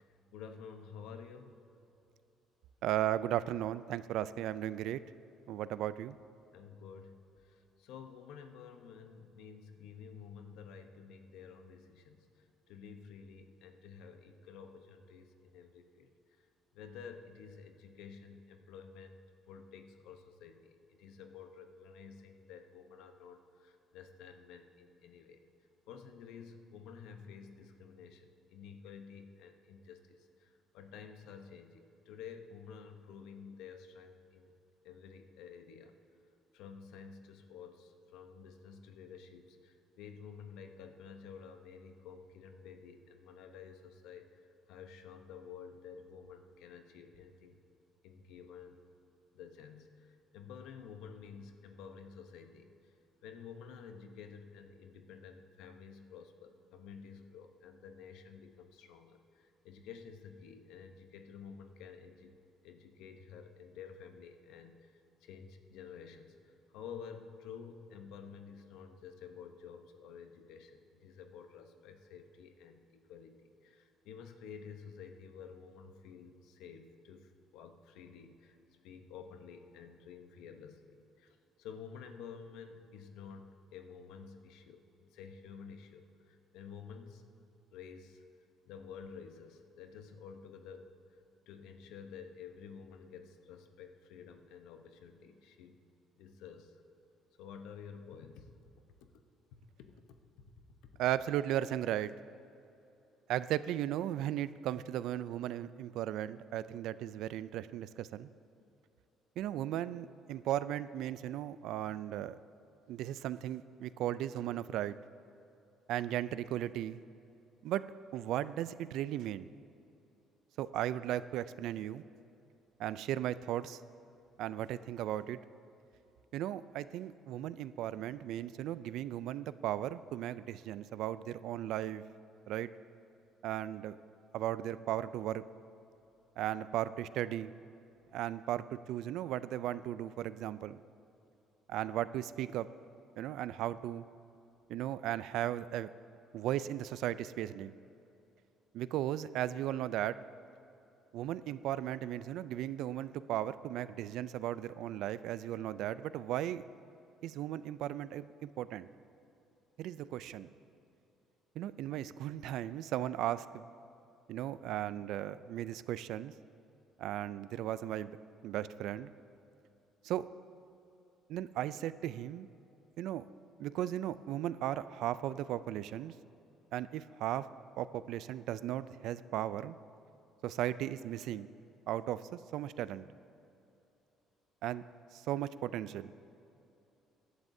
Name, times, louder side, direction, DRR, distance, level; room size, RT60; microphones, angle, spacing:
voice 1, 0.0-1.6 6.5-16.5 16.7-25.4 25.9-34.5 34.8-36.0 36.5-44.4 44.7-47.6 48.0-48.8 49.3-52.9 53.2-62.3 62.6-78.6 78.8-87.3 87.7-88.2 88.7-91.2 91.5-95.8 96.2-96.8 97.4-98.5 99.0-99.1 99.8-100.2 100.8-100.9, left 6 dB, 90° left, 7 dB, 0.8 m, -51 dB
voice 2, 2.8-5.0 5.5-6.2 101.0-102.1 103.3-108.3 109.4-112.4 112.9-115.0 115.9-117.0 117.6-117.8 118.1-119.5 120.6-122.0 122.8-123.8 124.4-125.4 126.3-132.0 132.5-132.7 133.4-134.0 134.3-135.4 136.4-137.5 138.1-140.8 141.7-142.7 143.2-144.0 144.7-145.9 146.3-147.7 148.7-150.2 151.1-156.6 157.2-158.9 159.8-160.5 161.6-163.6 164.3-166.3 167.0-168.1 168.4-169.1 170.0-170.3 171.3-172.5 173.0-173.2 173.6-176.1 176.7-177.5 177.8-179.8 180.4-181.5 181.9-183.1 184.6-184.8 185.1-186.1, right 12 dB, 75° right, 16 dB, 0.3 m, -36 dB
17.5 x 11.0 x 2.7 m, 2.8 s
cardioid pair, 120°, 0 cm